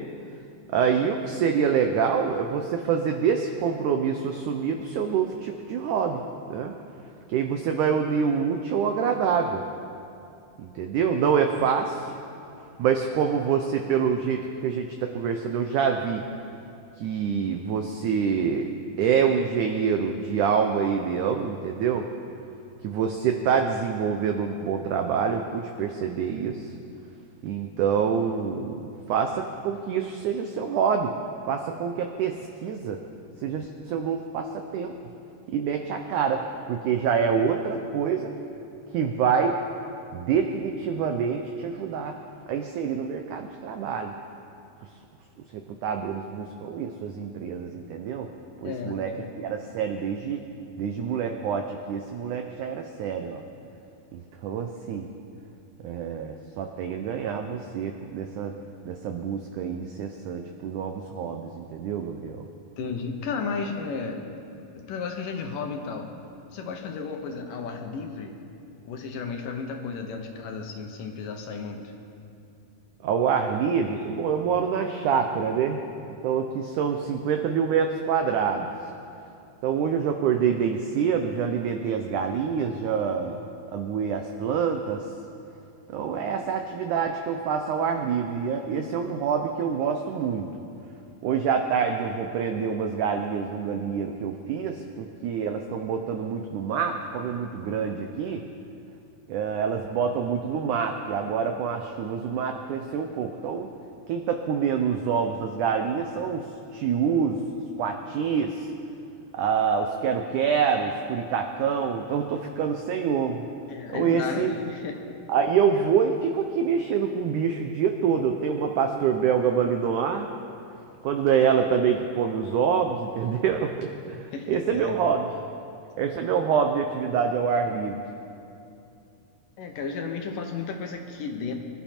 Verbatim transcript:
Aí o que seria legal é você fazer desse compromisso assumido o seu novo tipo de hobby, né? Que aí você vai unir o útil ao agradável, entendeu? Não é fácil, mas como você, pelo jeito que a gente está conversando, eu já vi que você é um engenheiro de alma aí mesmo, entendeu? Que você está desenvolvendo um bom trabalho, eu pude perceber isso. Então, faça com que isso seja seu hobby, faça com que a pesquisa seja seu novo passatempo e mete a cara, porque já é outra coisa que vai definitivamente te ajudar a inserir no mercado de trabalho. Os, os recrutadores buscam isso, as empresas, entendeu? Pô, esse é. moleque era sério desde, desde molecote aqui, esse moleque já era sério, ó. Então, assim, é, só tem a ganhar você nessa, nessa busca incessante por novos hobbies, entendeu, Gabriel? Entendi. Cara, mas é, esse negócio que a gente é de hobby e tal, você pode fazer alguma coisa ao ar livre? Ou você geralmente faz muita coisa dentro de casa assim, sem precisar sair muito? Ao ar livre? Bom, eu moro na chácara, né? Então aqui são cinquenta mil metros quadrados. Então hoje eu já acordei bem cedo, já alimentei as galinhas, já aguei as plantas. Então essa é a atividade que eu faço ao ar livre. Esse é um hobby que eu gosto muito. Hoje à tarde eu vou prender umas galinhas no galinheiro que eu fiz, porque elas estão botando muito no mato, como é muito grande aqui, elas botam muito no mato, e agora com as chuvas o mato cresceu um pouco. Então quem está comendo os ovos das galinhas são os tius, os coatis, ah, os quero-queros, os curicacão, então eu estou ficando sem ovo. Então esse... Aí eu vou e fico aqui mexendo com o bicho o dia todo. Eu tenho uma pastor belga malinois, quando é ela também que come os ovos, entendeu? Esse é meu hobby. Esse é meu hobby de atividade ao ar livre. É, cara, geralmente eu faço muita coisa aqui dentro,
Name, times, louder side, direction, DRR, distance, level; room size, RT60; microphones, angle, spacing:
voice 1, 0.7-6.2 6.5-6.7 7.3-9.6 10.6-12.1 12.8-16.2 17.0-18.7 19.0-22.1 22.8-26.6 27.4-31.1 31.5-33.0 33.4-34.9 35.5-36.4 36.7-38.3 38.9-39.6 40.1-42.1 42.5-44.1 45.5-48.3 48.6-49.1 49.4-50.4 50.8-53.4 54.1-55.1 55.8-58.5 58.9-62.4 73.0-75.8 76.2-78.7 79.6-83.4 83.7-85.1 85.9-90.5 91.2-98.4 99.3-103.7 104.1-106.5 106.7-107.4 107.8-108.7 109.3-113.5 113.9-114.5 115.3-120.3 121.0-125.3 126.0-128.0, right 7 dB, 85° right, 4 dB, 1.7 m, -26 dB
voice 2, 48.6-49.3 62.8-64.2 64.8-66.1 66.5-68.3 68.8-71.9 113.7-114.9 124.3-124.9 129.6-131.5, left 5 dB, 70° left, 3 dB, 2.4 m, -33 dB
24.5 x 11.5 x 4.4 m, 2.7 s
omnidirectional pair, 4.5 m